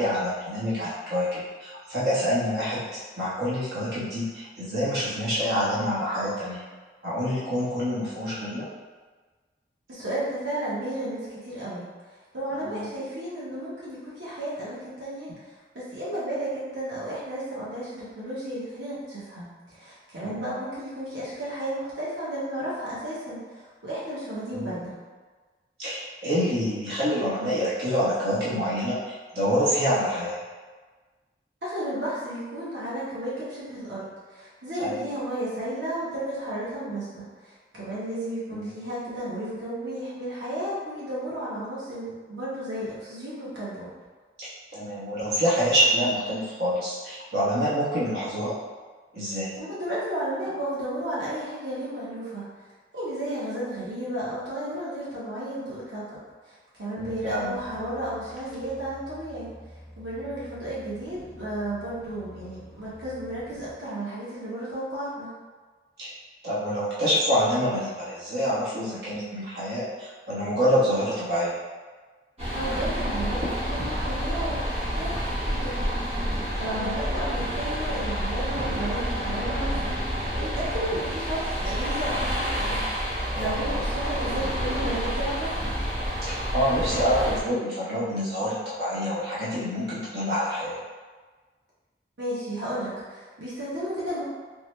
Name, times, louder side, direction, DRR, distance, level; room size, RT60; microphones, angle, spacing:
voice 1, 0.0-2.8 3.2-6.6 7.0-8.6 12.6-12.8 20.2-20.5 24.5-24.7 25.8-30.4 34.8-35.1 38.5-38.7 44.4-48.5 49.1-49.5 56.9-57.5 66.0-66.1 66.4-71.6 76.6-76.9 83.4-83.6 86.2-90.8, equal, 65° right, -11 dB, 1.1 m, -27 dB
voice 2, 9.9-11.9 12.3-15.3 15.7-25.0 31.6-43.9 49.6-52.5 52.9-56.1 56.4-59.5 60.0-65.3 72.5-75.9 76.2-80.0 80.4-85.7 92.2-94.2, right 1 dB, 90° right, -9 dB, 1.2 m, -33 dB
sound 1, 57.0-63.7, equal, ahead, 0.5 m, -48 dB
sound 2, 72.4-87.4, equal, 35° right, 1.1 m, -29 dB
3.7 x 2.2 x 3.2 m, 1.4 s
head